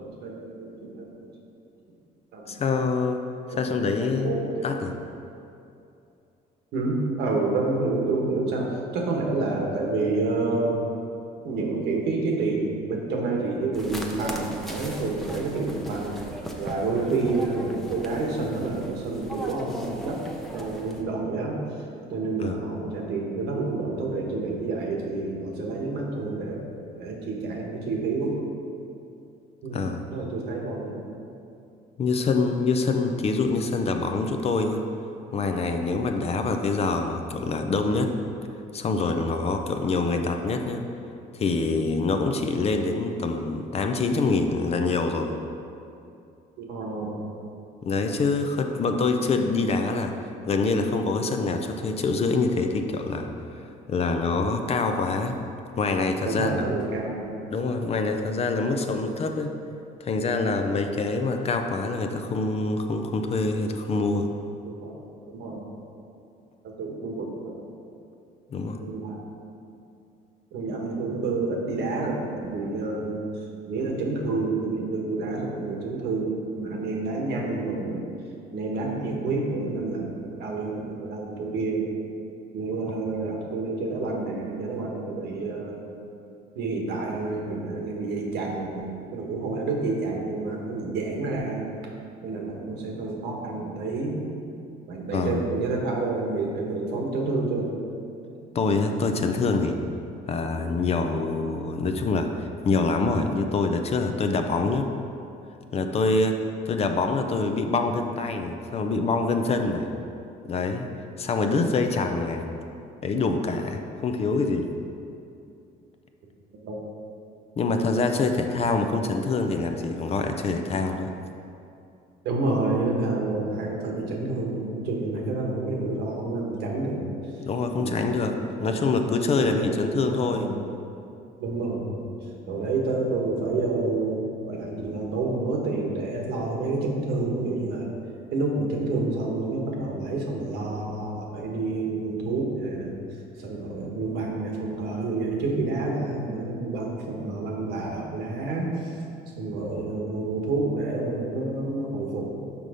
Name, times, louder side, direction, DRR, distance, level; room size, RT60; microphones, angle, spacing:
voice 1, 0.0-1.3 2.3-2.6 3.5-4.8 6.7-10.8 11.4-16.2 16.6-20.2 20.5-26.7 26.9-28.3 29.6-31.0 46.6-47.2 56.2-57.3 64.6-64.9 65.3-65.7 66.6-67.6 68.8-69.2 70.5-78.0 78.5-81.9 82.5-85.9 86.5-91.7 92.2-94.3 94.9-97.7 116.6-116.8 122.2-127.4 127.7-128.3 128.6-129.0 129.4-130.7 131.4-132.1 132.5-137.9 138.3-143.0 143.4-152.3, right 3 dB, 75° right, 0 dB, 1.3 m, -29 dB
voice 2, 2.5-3.2 3.6-4.3 4.6-4.9 22.4-22.6 29.7-30.0 32.0-34.8 35.3-38.1 38.7-40.8 41.3-45.4 47.8-50.1 50.5-53.3 53.9-55.4 55.8-56.6 57.5-59.5 60.0-64.3 68.5-68.8 95.1-95.4 98.5-99.8 100.3-104.9 105.7-106.4 106.7-109.9 110.5-110.9 111.2-112.5 113.0-114.8 117.6-121.1 127.5-130.5, left 3 dB, 35° left, 5 dB, 0.6 m, -25 dB
Quebrada La Vieja - Voces de caminantes con sus pasos, 13.7-21.0, equal, ahead, 0.7 m, -38 dB
5.9 x 5.3 x 4.9 m, 2.6 s
cardioid pair, 110°, 17 cm